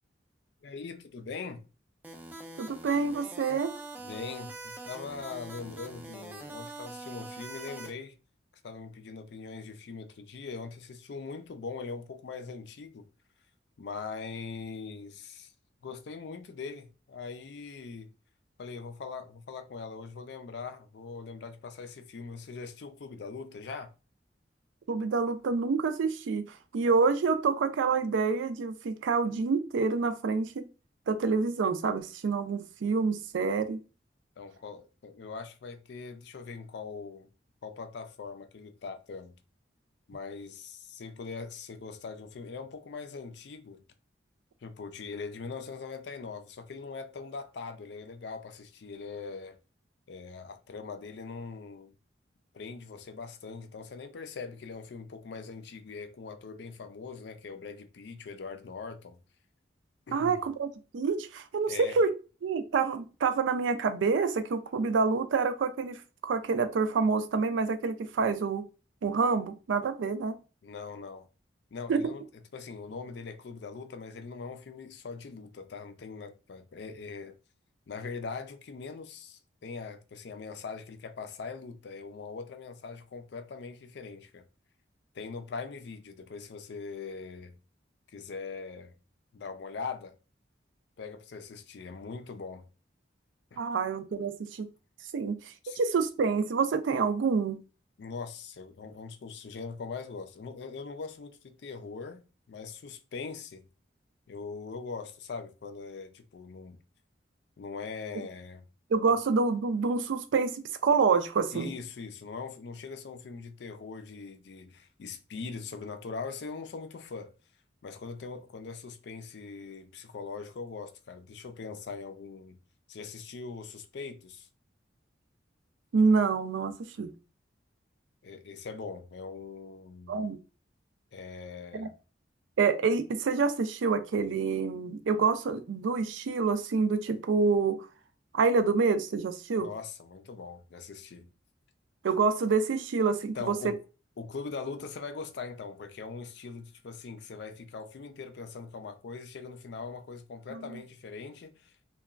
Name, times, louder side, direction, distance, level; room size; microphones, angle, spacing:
voice 1, 0.6-1.6 4.0-8.2 8.6-13.1 13.8-15.5 15.8-18.1 18.6-23.9 34.4-37.3 37.6-39.3 40.1-43.8 44.6-49.6 50.1-51.9 52.5-59.2 60.1-60.4 61.7-62.0 70.6-71.3 71.7-72.3 72.5-77.3 77.9-84.5 85.1-87.5 88.1-88.9 89.3-90.2 91.0-92.7 93.5-93.6 95.6-95.8 98.0-102.2 102.5-103.7 104.3-106.8 107.6-108.6 111.5-117.3 117.8-122.6 122.9-124.5 128.2-130.3 131.1-131.9 139.6-141.3 143.3-143.8 144.2-151.7, left 4 dB, 65° left, 0.4 m, -41 dB
sound 1, 2.0-7.9, right 2 dB, 10° right, 0.3 m, -44 dB
voice 2, 2.6-3.8 24.9-30.7 31.1-33.8 60.1-62.1 62.4-68.6 69.0-70.4 71.9-72.0 93.6-94.7 95.1-97.6 108.9-111.7 125.9-127.1 130.1-130.4 131.7-131.9 132.6-137.8 138.3-139.7 142.0-143.7 150.5-150.8, right 4 dB, 85° right, 0.4 m, -27 dB
2.9 x 2.2 x 2.4 m
head